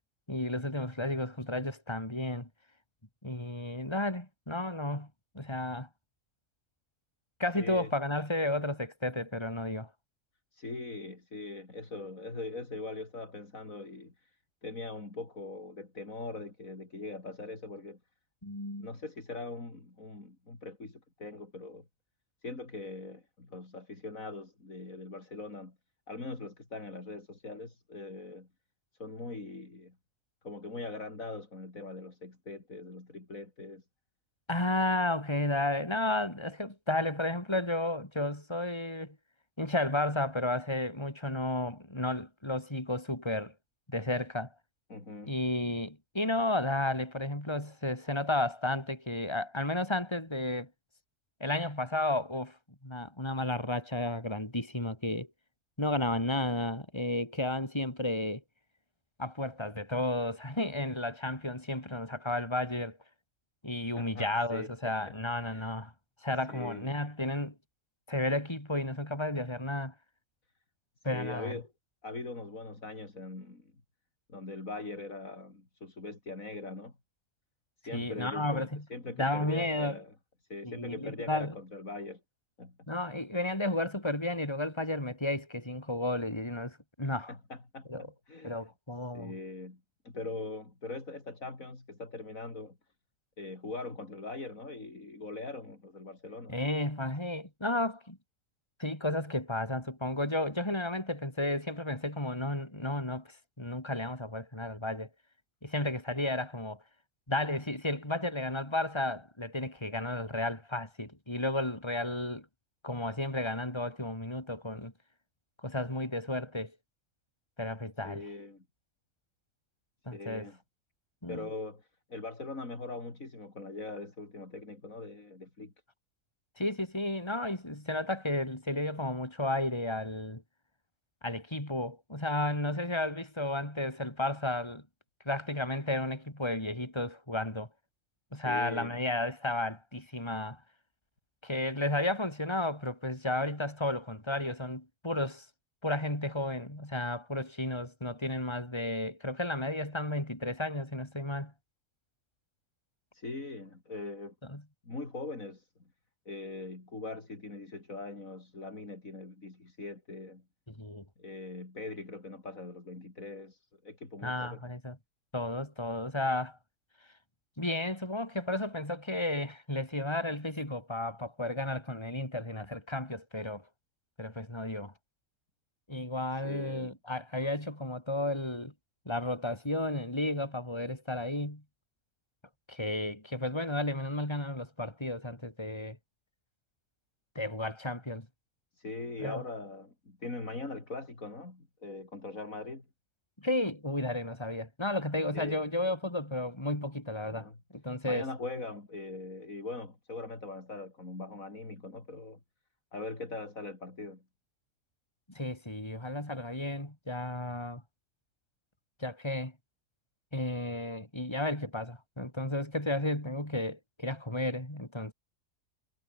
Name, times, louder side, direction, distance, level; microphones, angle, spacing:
voice 1, 0.3-2.5 3.2-5.1 5.3-5.9 7.4-9.9 18.4-18.9 34.5-39.1 39.6-43.5 43.9-44.5 45.3-50.7 51.4-52.6 52.8-55.3 55.8-58.4 59.2-63.0 63.6-65.9 66.2-67.5 68.1-69.9 71.0-71.5 77.9-78.8 79.2-80.0 80.6-81.5 82.9-87.3 87.9-88.1 88.4-89.3 96.5-98.2 98.8-105.1 105.6-106.8 107.3-112.4 112.8-114.9 115.6-116.7 117.6-118.2 120.1-120.5 121.2-121.5 126.6-130.4 131.2-134.8 135.2-137.7 138.3-140.6 141.4-145.5 145.8-151.5 154.5-154.6 160.8-161.0 164.2-165.0 165.3-166.6 167.6-173.6 174.2-174.9 175.9-178.7 179.1-181.6 182.7-186.0 187.3-188.3 189.2-189.4 193.4-197.5 197.7-198.3 205.3-207.8 209.0-209.5 210.3-215.1, left 1 dB, 20° left, 4.9 m, -33 dB
voice 2, 7.5-7.9 10.5-14.3 14.6-18.0 18.8-21.8 22.4-25.8 26.1-28.5 29.0-29.9 30.4-33.8 44.9-45.3 63.9-65.1 65.5-65.7 66.5-66.9 71.1-71.7 72.0-73.7 74.3-76.9 77.8-80.1 80.5-82.2 82.6-82.7 87.3-88.7 89.1-89.8 90.0-92.8 93.4-96.6 118.0-118.6 120.1-120.6 121.3-125.7 138.3-139.0 153.1-154.3 154.9-155.7 156.3-160.4 161.2-164.6 176.4-177.0 188.8-192.8 195.3-195.6 197.2-197.6 198.0-202.4 202.9-204.2, left 3 dB, 70° left, 4.6 m, -41 dB
omnidirectional pair, 1.5 m